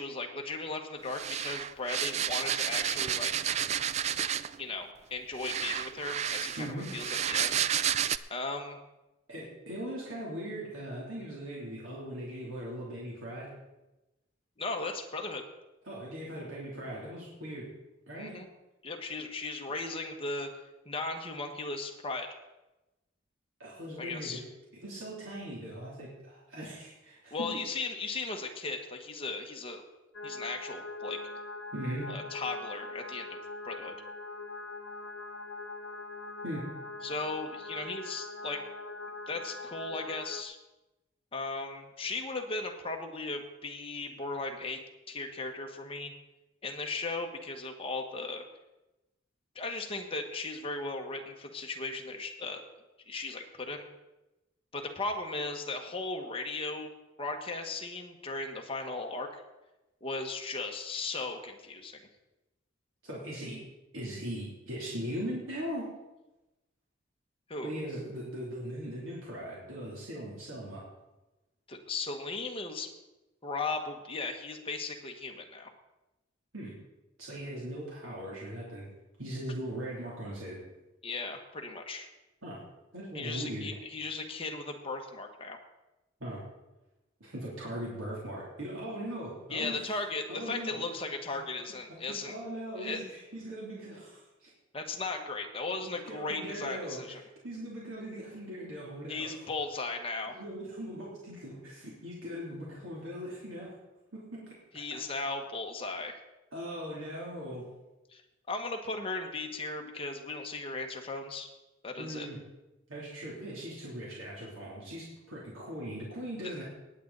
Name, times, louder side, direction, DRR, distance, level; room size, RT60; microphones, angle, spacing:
voice 1, 0.0-3.3 4.6-7.6 8.3-8.8 14.6-15.4 18.1-18.5 18.8-20.5 20.8-22.3 24.0-24.4 27.3-29.8 30.2-31.2 32.1-33.4 33.6-33.9 37.0-38.6 39.3-40.6 41.3-44.8 45.1-46.1 46.6-48.4 49.5-52.6 53.1-53.9 54.7-56.9 57.2-59.4 60.0-62.0 67.5-67.7 71.7-72.9 73.4-75.7 81.0-82.1 83.1-85.6 89.5-92.4 92.8-93.0 94.7-97.2 99.1-100.4 104.7-106.2 108.1-108.2 108.5-111.5 111.8-112.3 116.4-116.5, left 3 dB, 30° left, 3 dB, 1.4 m, -37 dB
sound 1, 1.1-4.6 5.4-8.2, right 9 dB, 35° right, 0.3 m, -31 dB
voice 2, 6.6-6.9 9.3-13.6 15.8-17.7 18.1-18.4 23.6-24.4 24.8-27.6 31.7-32.1 36.4-36.7 63.0-63.6 63.9-65.9 67.6-70.8 76.5-76.8 77.2-78.9 79.2-80.6 82.4-82.6 82.9-83.7 86.2-86.4 87.2-89.9 90.3-90.9 91.3-91.4 92.1-94.5 96.0-97.2 97.4-99.5 100.3-103.7 104.1-104.6 106.5-107.7 112.0-112.4 112.9-116.6, right 1 dB, 85° right, -5 dB, 3.1 m, -39 dB
sound 2, 30.1-40.4, left 2 dB, 85° left, 0.9 m, -42 dB
19.0 x 8.7 x 4.1 m, 1.0 s
head